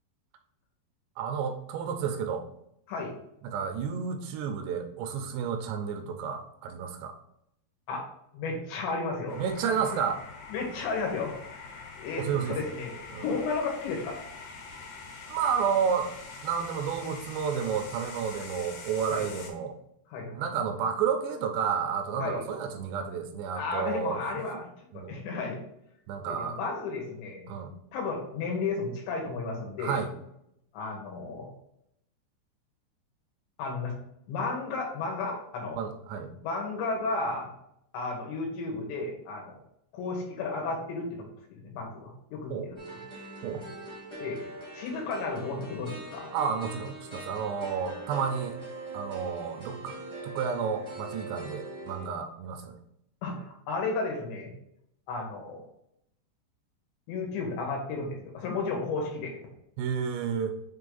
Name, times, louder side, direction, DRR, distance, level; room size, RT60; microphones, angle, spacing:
voice 1, 1.2-2.5 3.4-7.1 9.4-10.2 12.2-12.6 13.1-13.3 15.3-16.1 16.4-19.8 20.3-24.5 24.9-25.2 26.1-26.6 27.5-27.7 29.8-30.1 35.7-36.3 42.5-42.7 43.4-43.7 46.3-48.5 48.9-50.0 50.2-52.8 59.8-60.6, right 7 dB, 85° right, 5 dB, 2.8 m, -31 dB
voice 2, 8.3-9.4 10.5-12.9 13.2-14.2 19.1-19.3 20.1-20.4 22.2-22.5 23.5-24.7 24.9-25.6 26.3-27.5 27.9-30.0 30.7-31.5 33.6-34.0 34.3-35.8 36.4-37.5 37.9-39.5 39.9-42.8 44.2-44.5 44.7-46.3 53.2-54.5 55.1-55.6 57.1-59.3, left 3 dB, 85° left, 0 dB, 3.9 m, -33 dB
sound 1, 9.3-19.5, left 4 dB, 65° left, 2.7 m, -44 dB
sound 2, 42.8-52.1, right 2 dB, 5° left, 0.5 m, -42 dB
7.7 x 3.2 x 3.9 m, 0.76 s
omnidirectional pair, 5.0 m